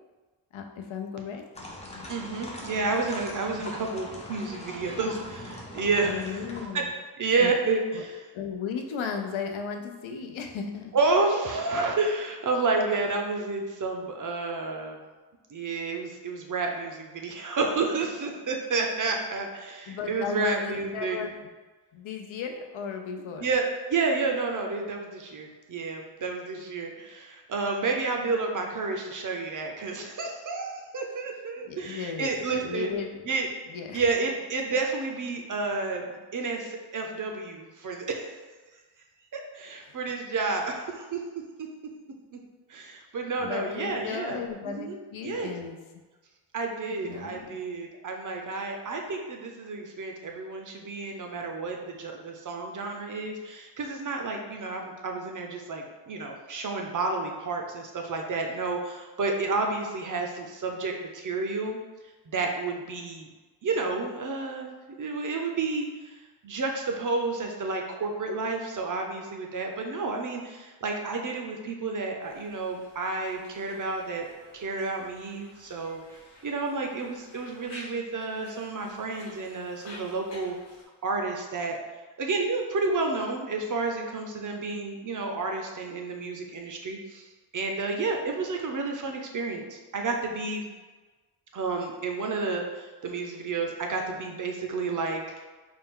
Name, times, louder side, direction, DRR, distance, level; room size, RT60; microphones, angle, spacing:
voice 1, 0.5-1.4 6.0-6.9 7.4-7.5 7.9-8.0 8.3-10.9 19.9-21.4 21.9-23.5 31.6-33.2 33.7-34.0 39.8-40.0 43.4-45.8 46.9-47.6, left 6 dB, 85° left, 4 dB, 0.6 m, -35 dB
sound 1, 1.5-6.7, left 1 dB, 15° left, 0.4 m, -41 dB
voice 2, 2.1-6.2 6.7-6.8 7.2-8.2 10.9-15.0 15.5-21.2 23.4-32.9 33.3-33.5 33.9-38.3 39.3-41.2 41.6-41.7 42.7-45.0 45.2-45.5 46.5-61.8 62.3-63.3 63.6-64.7 65.0-74.3 74.5-76.0 76.4-80.6 81.0-81.8 82.2-87.2 87.5-90.7 91.5-95.4, right 3 dB, 45° right, 2 dB, 0.5 m, -30 dB
Conversation, 72.2-80.8, left 1 dB, 65° left, 1.0 m, -51 dB
4.2 x 2.3 x 3.5 m, 1.3 s
wide cardioid pair, 150°, 46 cm